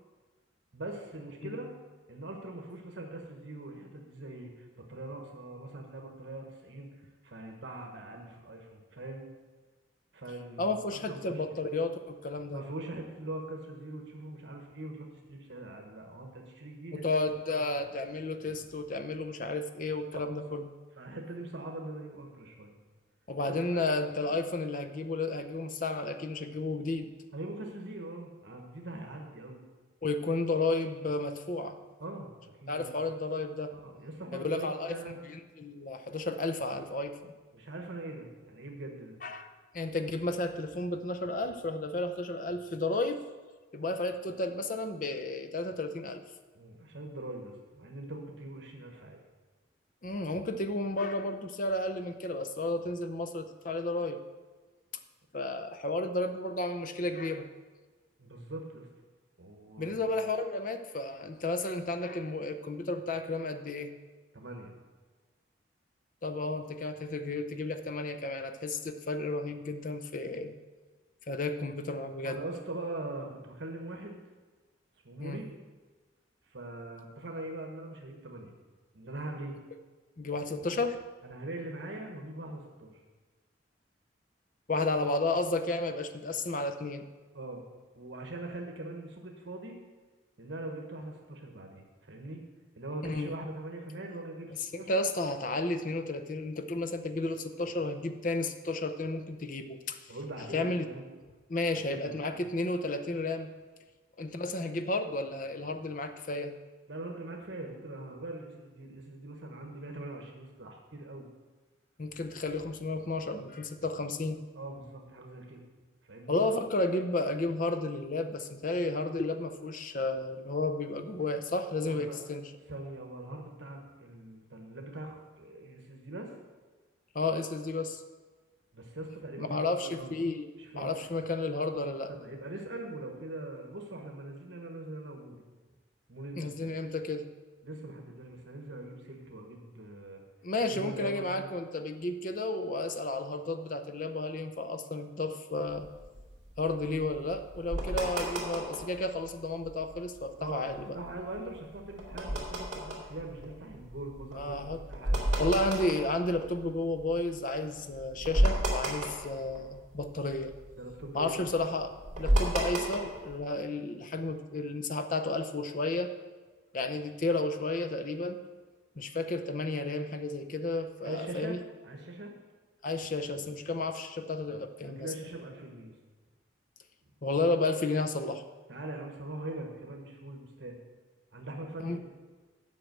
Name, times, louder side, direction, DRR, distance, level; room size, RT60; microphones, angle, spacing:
voice 1, 0.7-1.7 2.1-6.9 7.2-9.3 10.1-11.4 12.5-17.0 17.5-17.6 18.0-18.1 20.1-20.6 21.0-22.7 23.4-23.8 27.3-29.6 32.0-33.0 33.7-35.2 37.5-39.2 46.5-49.2 58.2-58.9 59.4-60.0 64.3-64.7 72.2-74.2 75.0-75.5 76.5-78.5 78.9-79.6 81.2-83.0 87.3-87.7 87.9-89.8 90.4-92.4 92.8-95.0 100.1-101.1 101.7-102.4 106.9-111.3 114.6-115.6 116.1-116.4 121.8-122.2 122.7-126.3 128.7-130.1 130.6-130.9 132.1-135.4 136.1-136.7 137.6-140.2 140.6-141.5 147.7-148.0 150.4-155.5 160.7-161.4 171.0-171.6 171.8-172.3 174.8-175.9 178.7-180.8 181.3-182.0, right 2 dB, 65° right, 2 dB, 1.2 m, -42 dB
voice 2, 10.6-12.6 16.9-20.7 23.3-27.1 30.0-31.8 32.7-33.7 34.3-34.9 35.6-37.3 39.2-39.5 39.7-43.2 43.7-46.2 50.0-54.2 55.3-57.5 59.8-63.9 66.2-70.5 71.3-72.4 75.2-75.4 80.2-81.0 84.7-87.1 93.0-93.3 94.7-100.1 100.5-100.9 101.5-103.5 104.2-106.5 112.0-114.4 116.3-122.5 127.1-128.0 129.4-130.5 130.8-132.1 136.4-137.3 140.4-145.9 146.6-151.0 154.3-154.8 155.4-160.5 161.1-161.9 162.2-166.1 166.7-168.4 169.0-171.6 172.8-175.1 177.2-178.4 181.8-182.0, left 2 dB, 45° left, 9 dB, 0.6 m, -32 dB
sound 1, 145.8-149.0 149.4-149.5 149.7-150.0 150.4-157.1 157.6-157.7 157.9-160.1 160.3-163.3, right 1 dB, 40° right, 2.7 m, -31 dB
7.9 x 5.6 x 7.6 m, 1.3 s
head